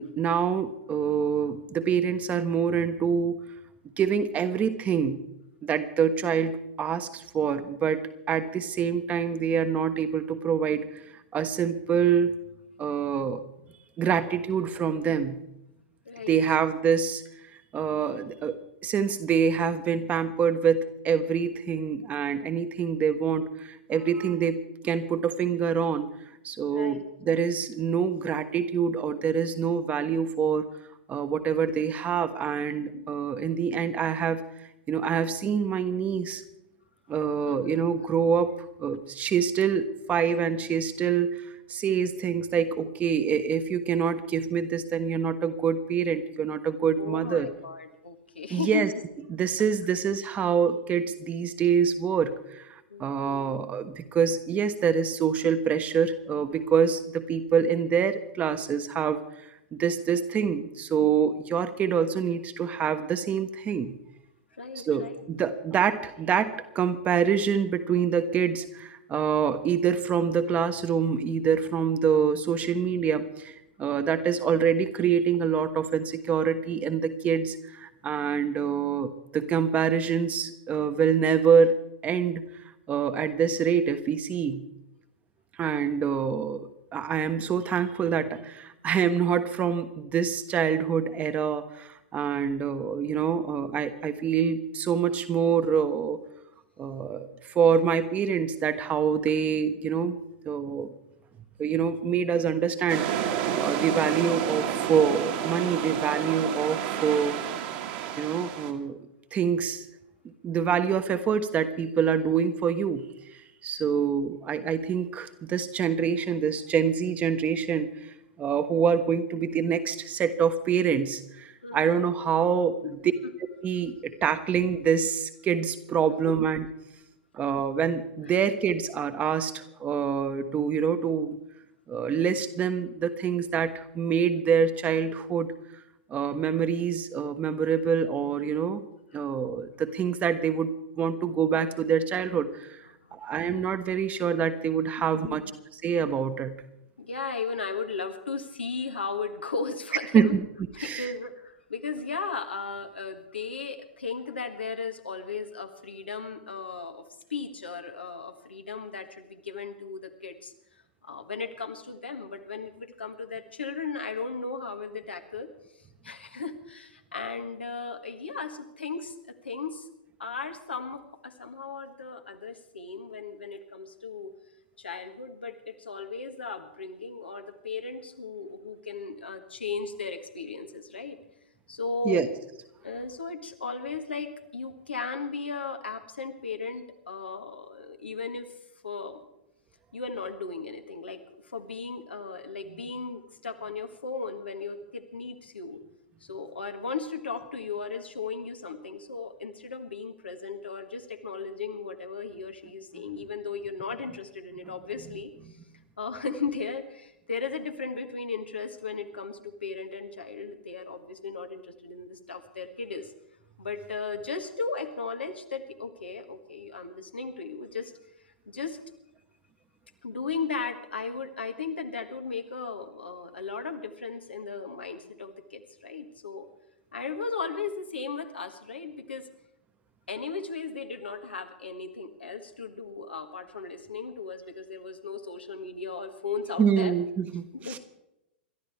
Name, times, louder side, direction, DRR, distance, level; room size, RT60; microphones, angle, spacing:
voice 1, 0.0-3.4 4.0-5.2 5.6-8.0 8.3-10.8 11.3-12.3 12.8-13.4 14.0-15.4 16.3-17.2 17.7-26.1 26.4-30.7 31.1-34.4 34.9-36.4 37.1-38.5 38.8-41.3 41.7-47.5 48.5-48.9 49.3-59.2 59.7-64.0 64.7-73.5 73.8-81.8 82.0-82.4 82.9-84.6 85.6-96.2 96.8-100.2 100.4-100.9 101.6-107.4 108.2-109.9 110.4-113.0 113.6-117.9 118.4-123.0 123.6-126.6 127.3-131.4 131.9-135.5 136.1-138.8 139.1-142.7 143.1-145.4 145.8-146.5 150.1-150.4 150.8-151.1 182.0-182.3 236.6-237.8, right 7 dB, 25° right, 10 dB, 1.3 m, -26 dB
voice 2, 16.0-16.4 26.6-27.1 32.8-33.1 37.4-37.6 47.0-48.9 52.9-53.6 64.6-65.3 88.8-88.9 121.6-122.1 122.8-122.9 123.2-123.3 126.3-126.4 128.3-128.4 142.9-143.2 145.1-145.5 147.0-150.4 150.7-157.0 157.3-165.5 166.0-169.9 170.2-174.3 174.8-181.2 181.7-182.2 182.8-188.5 188.8-189.2 189.9-195.8 196.2-205.3 206.0-213.1 213.6-217.9 218.5-218.8 220.0-226.4 226.9-229.3 230.1-237.0 237.5-237.8, left 5 dB, 80° left, 6 dB, 1.6 m, -36 dB
sound 1, 102.9-108.7, right 9 dB, 50° right, 2.0 m, -30 dB
28.0 x 13.0 x 3.5 m, 0.87 s
figure-of-eight pair, 95°, 6 cm